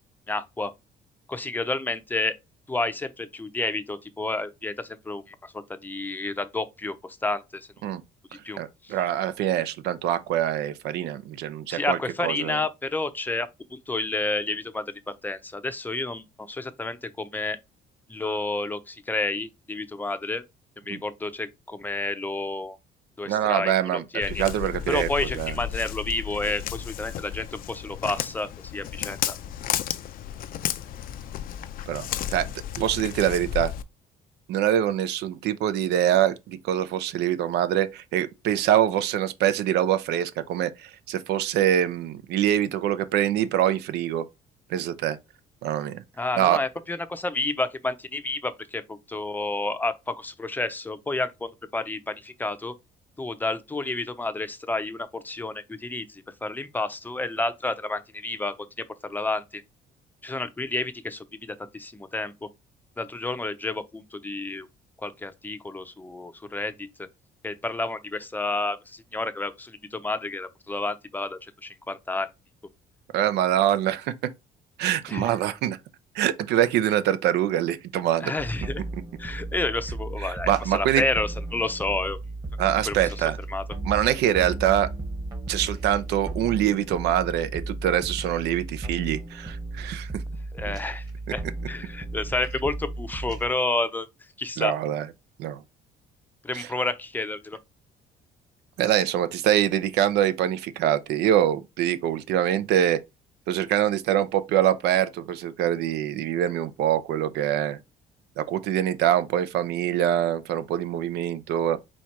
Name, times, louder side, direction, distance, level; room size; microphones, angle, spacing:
voice 1, 0.3-0.7 1.3-2.4 2.7-7.7 8.4-9.0 11.7-17.6 18.1-20.4 20.9-22.8 23.2-24.4 24.9-29.4 46.2-52.7 53.2-59.6 60.2-62.5 63.0-64.7 65.0-66.9 67.4-72.3 75.1-75.2 78.2-78.8 79.2-82.2 82.9-83.2 83.5-83.6 90.5-91.0 91.3-91.4 91.7-94.1 94.4-94.7 96.4-97.6, left 2 dB, 10° left, 0.6 m, -30 dB
voice 2, 8.6-12.6 20.9-21.0 23.3-24.0 24.4-25.5 31.9-32.5 32.8-33.7 34.5-44.2 44.7-45.2 45.6-46.0 46.4-46.6 73.1-74.1 74.8-75.8 76.1-78.3 80.2-81.0 82.6-83.4 83.8-84.9 85.5-90.2 94.6-95.1 95.4-95.6 96.5-96.7 98.8-103.0 103.5-107.8 108.4-111.8, right 11 dB, 80° right, 0.6 m, -24 dB
Walk footsteps, 24.2-33.8, left 11 dB, 60° left, 0.5 m, -33 dB
sound 1, 78.4-93.5, right 2 dB, 20° right, 1.2 m, -35 dB
4.3 x 2.3 x 4.5 m
cardioid pair, 110°, 17 cm